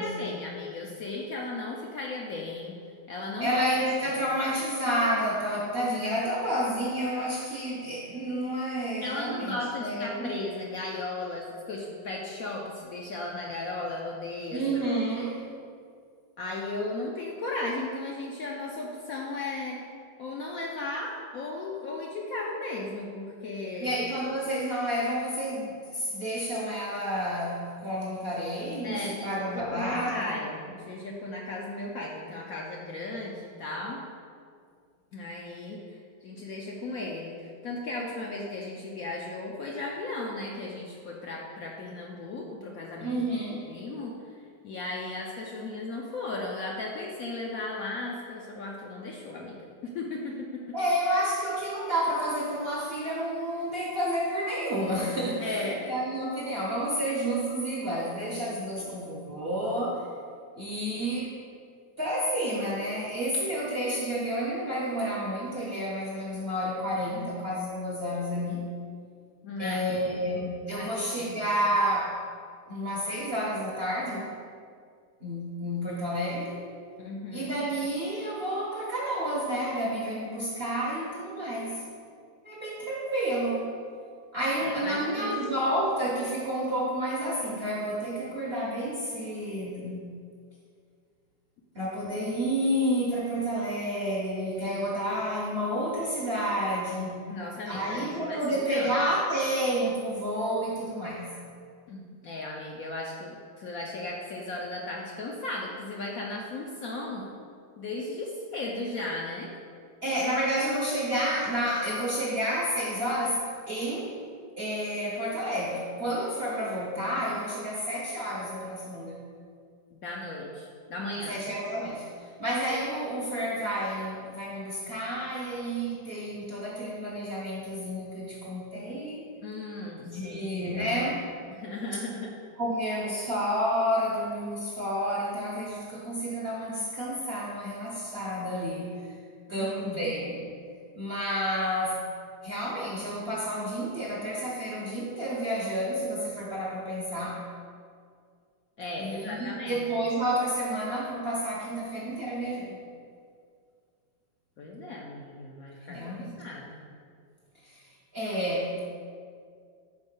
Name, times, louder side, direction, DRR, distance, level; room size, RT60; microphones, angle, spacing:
voice 1, 0.0-2.8 3.1-3.5 4.0-4.1 9.0-14.6 16.4-19.8 20.2-24.0 28.8-34.0 35.1-43.1 43.7-50.8 55.4-55.9 58.9-59.0 69.4-69.8 70.7-71.5 77.0-77.5 84.6-85.5 97.3-98.4 98.7-98.9 101.9-107.3 107.8-109.5 119.9-121.4 129.4-131.0 131.5-132.3 139.5-140.1 148.8-149.8 154.6-156.8, left 2 dB, 65° left, -2 dB, 0.9 m, -36 dB
voice 2, 3.4-10.4 14.5-15.5 23.8-30.4 43.0-43.6 50.7-60.0 60.6-61.3 62.0-68.7 69.6-72.2 72.7-74.3 75.2-76.7 77.3-81.8 82.4-83.7 84.3-90.1 91.7-97.2 97.7-101.4 110.0-114.2 114.6-119.2 121.3-129.2 130.0-131.2 132.6-139.1 139.5-140.5 140.9-142.0 142.4-147.4 149.0-152.8 155.9-156.4 157.6-157.8 158.1-158.8, equal, 50° right, -5 dB, 0.7 m, -30 dB
5.4 x 4.1 x 5.4 m, 2.2 s
omnidirectional pair, 2.0 m